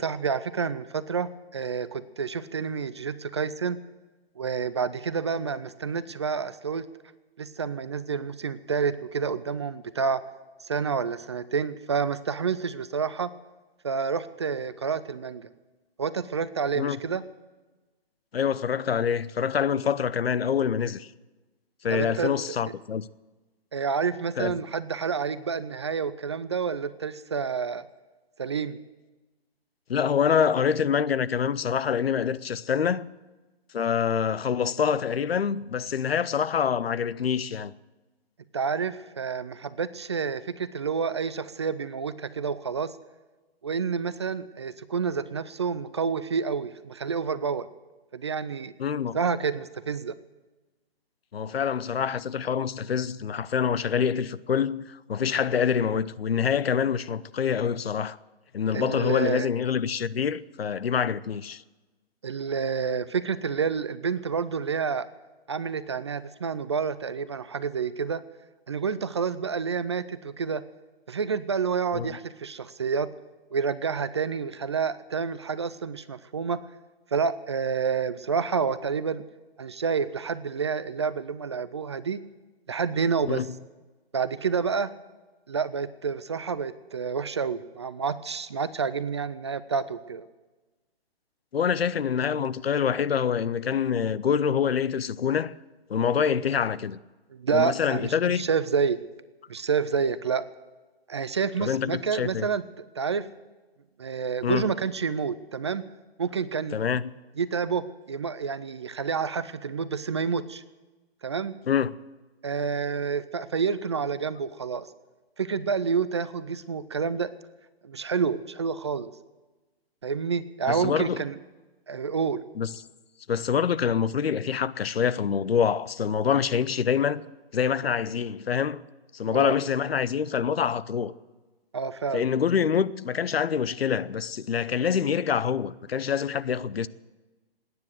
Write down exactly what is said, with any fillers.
صاحبي على فكرة من فترة آه كنت شفت انمي جوجوتسو كايسن. وبعد كده بقى ما ما استنتش بقى، اصل قلت لسه اما ينزل الموسم التالت وكده قدامهم بتاع سنة ولا سنتين، فما استحملتش بصراحة. فرحت آه، قرأت المانجا. هو انت اتفرجت عليه مش مم. كده؟ ايوه، اتفرجت عليه اتفرجت عليه من فتره كمان اول ما نزل طب في انت ألفين وتسعتاشر في آه، عارف مثلا ألف- حد حرق عليك بقى النهاية والكلام ده ولا انت لسه سليم؟ لا، هو انا قريت المانجا انا كمان بصراحه لاني ما قدرتش استنى، فخلصتها تقريبا. بس النهايه بصراحه ما عجبتنيش يعني. انت عارف آه، ما حبتش آه، فكرة اللي هو اي شخصية بيموتها كده وخلاص. وان مثلا آه، سكونة ذات نفسه مقوي فيه قوي مخليه اوفر باور. فدي يعني امم بصراحة كانت مستفزة. ما هو فعلا بصراحه حسيت الحوار مستفز، ان حرفيا هو شغال يقتل في الكل ومفيش حد قادر يموته، والنهايه كمان مش منطقيه قوي بصراحه، ان البطل هو اللي ال- لازم يغلب الشرير، فدي ما عجبتنيش. ال- فكرة اللي هي البنت برضو اللي هي عملت عينيها دي اسمها نبارة تقريبا او حاجة زي كده. انا قلت خلاص بقى اللي هي ماتت وكده. ففكرة بقى اللي هو يقعد مم. يحلف في الشخصيات ويرجعها تاني ويخليها تعمل حاجة اصلا مش مفهومة. فلا آه، بصراحة هو تقريبا انا شايف لحد اللي هي اللعبة اللي هم لعبوها دي لحد هنا وبس. مم. بعد كده بقى لا، بقت بصراحة بقت وحشة قوي. ما ما عادش ما عادش عاجبني يعني النهاية بتاعته وكده. هو انا شايف ان النهايه المنطقيه الوحيده هو ان كان جورو هو اللي يقتل سكونه، والموضوع ينتهي على كده. لا ومثلا مش مش ايتادوري. شايف زيك. مش شايف زيك لا. انا شايف طب مس... انت ما كنت كان شايف مثلا ايه؟ ت- تعرف آه، جوجو ما امم كانش يموت تمام. ممكن كان تمام. يتعبه يم... يعني يخليه على حافة الموت بس ما يموتش. تمام. امم آه ف... فيركنه على جنبه وخلاص. فكرة بقى اللي يوتا ياخد جسمه والكلام ده مش حلو مش حلو خالص. فاهمني يعني هو بس ممكن برضه كان آه، قول. بس بس برضه كان المفروض يبقى في حبكه شويه في الموضوع، اصل الموضوع مش هيمشي دايما زي ما احنا عايزين، فاهم؟ بس الموضوع لو اه مش زي ما احنا عايزين فالمتعه هتروح. اه فعلا. فان جورو يموت ما كانش عندي مشكله، بس لا، كان لازم يرجع، هو ما كانش لازم حد ياخد جسمه.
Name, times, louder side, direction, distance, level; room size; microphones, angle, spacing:
voice 1, 0.0-3.8 4.4-6.9 7.4-10.2 10.6-13.3 13.8-15.5 16.0-17.2 21.9-22.6 23.7-27.8 28.4-28.8 38.5-42.9 43.6-47.7 48.1-48.7 49.1-50.1 58.7-59.5 62.2-65.1 65.5-68.2 68.7-70.6 71.1-73.1 73.5-76.6 77.1-79.2 79.6-82.2 82.7-83.5 84.1-84.9 85.5-90.3 97.3-99.0 99.5-100.4 101.1-102.6 103.0-103.3 104.0-105.8 106.2-106.8 107.4-110.6 111.2-111.5 112.4-114.9 115.4-117.3 117.8-119.1 120.0-121.4 121.9-122.4 129.3-129.6 131.7-132.3, right 6 dB, 30° right, 0.4 m, -29 dB
voice 2, 18.3-21.1 21.8-23.1 24.4-24.6 29.9-33.1 33.7-37.7 48.8-49.2 51.3-58.2 58.5-61.6 71.9-72.2 83.2-83.5 91.5-95.6 95.9-97.0 97.5-98.5 101.6-102.5 104.4-104.7 106.7-107.0 111.7-111.9 120.7-121.2 122.6-122.7 123.3-127.2 127.5-128.8 129.1-131.1 132.1-136.9, left 7 dB, 70° left, 0.7 m, -26 dB
18.5 x 9.8 x 7.8 m
hypercardioid pair, 145°, 31 cm